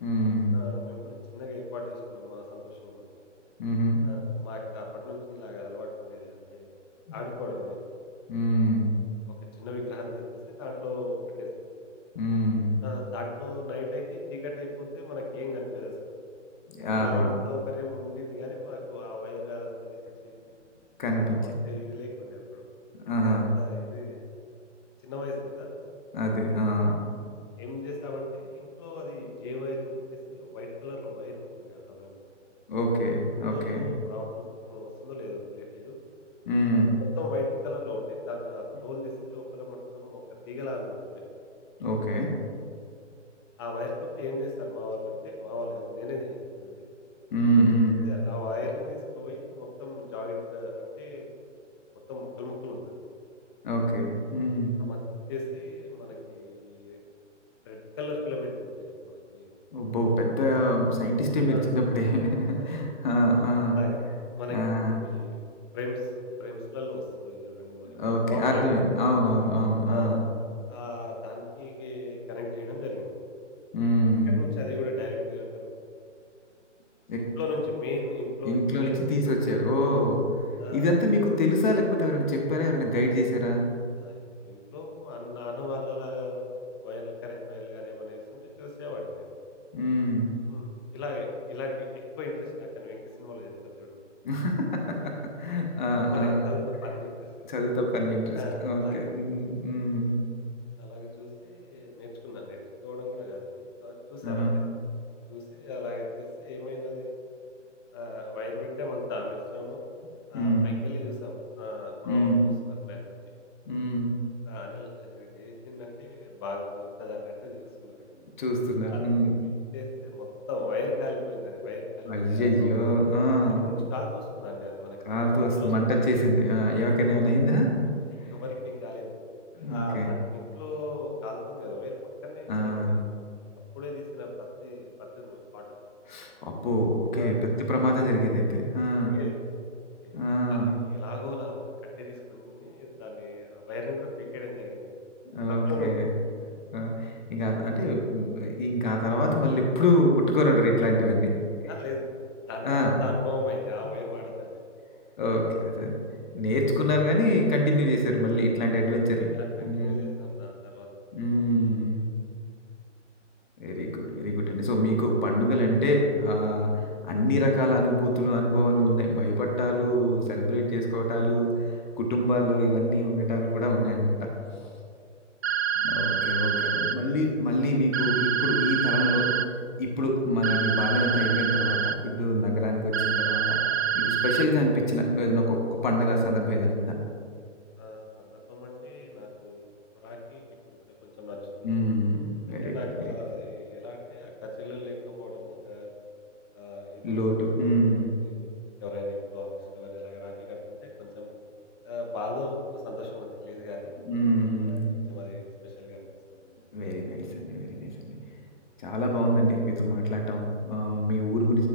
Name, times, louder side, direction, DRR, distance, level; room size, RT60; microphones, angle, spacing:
voice 1, 0.0-0.6 3.6-4.0 8.3-8.9 12.1-12.7 16.7-17.4 21.0-21.4 23.0-23.5 26.1-27.0 32.7-33.8 36.5-37.0 41.8-42.3 47.3-48.0 53.6-54.8 59.7-63.8 64.5-64.9 67.8-70.2 73.7-74.4 77.1-77.2 78.4-80.2 80.7-83.6 89.7-90.3 94.2-95.1 95.4-96.5 97.5-100.2 104.2-104.5 110.3-110.7 112.0-112.4 113.7-114.2 118.4-119.4 122.1-123.6 125.0-127.9 128.2-128.4 129.5-130.1 132.5-132.9 136.1-139.2 140.1-140.7 145.2-146.1 146.7-151.4 152.6-152.9 155.2-155.9 156.3-160.0 161.1-162.0 163.6-171.7 172.0-174.3 175.8-179.3 179.8-183.6 183.9-187.0 191.6-192.7 197.0-198.1 204.0-204.9 206.7-208.2 208.8-211.7, equal, 40° left, 1 dB, 1.2 m, -25 dB
voice 2, 0.5-3.0 4.0-6.7 7.1-7.7 9.6-11.5 12.8-16.1 16.9-20.4 21.0-22.6 23.2-24.2 25.0-25.7 27.6-32.2 33.3-36.0 36.7-41.2 43.6-46.9 48.0-51.3 52.1-53.0 54.8-55.0 55.3-57.0 57.6-59.5 61.5-61.6 62.6-62.7 63.7-64.0 64.3-65.3 65.7-66.1 66.4-68.0 68.3-68.6 69.9-70.2 70.7-73.1 74.3-75.7 77.2-79.0 79.3-79.4 80.6-80.8 84.0-86.4 86.8-89.3 90.5-91.9 92.2-94.0 96.1-97.1 97.6-97.7 98.3-99.1 100.8-104.5 105.3-107.1 107.9-109.8 110.3-112.5 112.9-113.1 114.5-118.0 118.8-119.1 119.7-122.7 123.6-126.0 128.1-129.1 129.7-131.9 132.2-133.0 133.7-135.6 137.1-137.4 138.9-139.4 140.0-141.6 142.0-144.9 145.5-145.9 151.7-152.0 152.5-154.6 159.3-160.9 171.7-171.8 174.6-174.7 182.3-182.4 183.9-184.1 187.8-189.7 190.0-190.4 191.0-191.7 192.5-195.9 196.5-197.3 197.6-197.7 198.2-198.3 198.8-201.3 201.8-204.0 204.7-204.8 205.1-206.1 206.4-206.6 208.4-208.5, left 2 dB, 20° left, 1 dB, 0.7 m, -36 dB
sound 1, 175.4-177.0 177.9-179.5 180.4-182.0 182.9-184.5, right 8 dB, 60° right, 0.4 m, -26 dB
9.4 x 7.2 x 2.4 m, 2.3 s
figure-of-eight pair, 135°, 37 cm